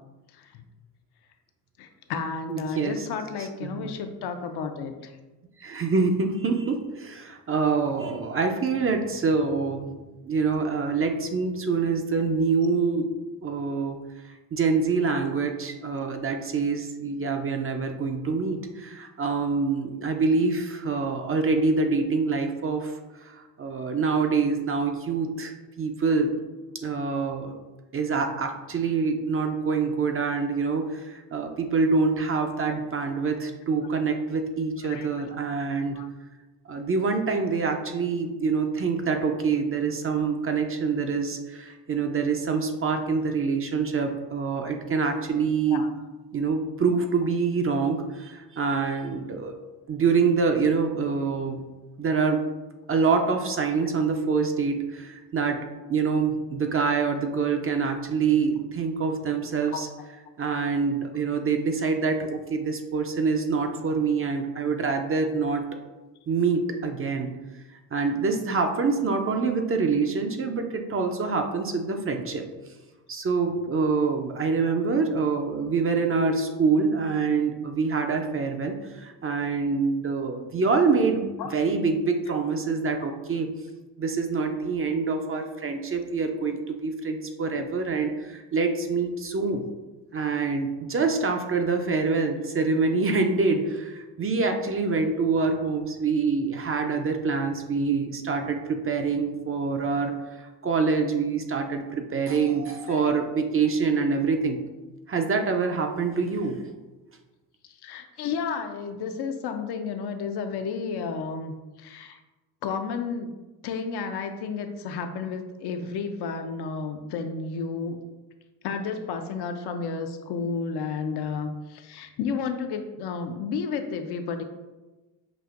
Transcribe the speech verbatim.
And I just Yes. thought, like, you know, we should talk about it. Oh, I feel it's uh, you know, uh, Let's Meet Soon is the new uh, Gen Z language uh, that says, yeah, we are never going to meet. Um, I believe uh, already the dating life of uh, nowadays, now youth people uh, is a- actually not going good, and you know, uh, people don't have that bandwidth to connect with each other. And uh, the one time they actually you know think that okay, there is some connection, there is you know there is some spark in the relationship, uh, it can actually you know prove to be wrong. And uh, during the you know uh, there are a lot of signs on the first date that you know the guy or the girl can actually think of themselves, and you know they decide that okay, this person is not for me and I would rather not meet again. And this happens not only with the relationship, but it also happens with the friendship. So uh, I remember uh, we were in our school and we had our farewell, and uh, we all made very big big promises that okay, this is not the end of our friendship, we are going to be friends forever, and let's meet soon. And just after the farewell ceremony ended, we actually went to our homes, we had other plans, we started preparing for our college, we started preparing for vacation and everything. Has that ever happened to you? Yeah, eh, this is something, you know, it is a very um, common thing, and I think it's happened with everyone uh, when you are just passing out from your school and uh, you want to get um, be with everybody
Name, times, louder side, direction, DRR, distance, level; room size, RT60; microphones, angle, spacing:
voice 1, 1.8-5.1 34.8-35.1 35.9-36.1 45.7-45.9 59.7-59.8 81.4-81.5 102.9-103.0 107.8-111.5 111.8-112.2 112.6-113.3 113.6-118.0 118.6-124.4, left 5 dB, 60° left, 6 dB, 0.6 m, -32 dB
voice 2, 2.5-3.1 3.4-3.9 5.6-9.9 10.2-13.1 13.4-14.0 14.5-26.4 26.8-27.5 27.9-36.0 36.7-45.9 46.3-49.5 49.9-51.6 52.0-52.4 52.9-55.6 55.9-59.9 60.4-65.7 66.3-67.3 67.9-72.4 73.1-83.5 84.0-89.6 90.1-104.6 105.1-106.6, right 4 dB, 30° right, 5 dB, 0.5 m, -26 dB
5.9 x 2.5 x 2.4 m, 1.2 s
supercardioid pair, 70°, 45 cm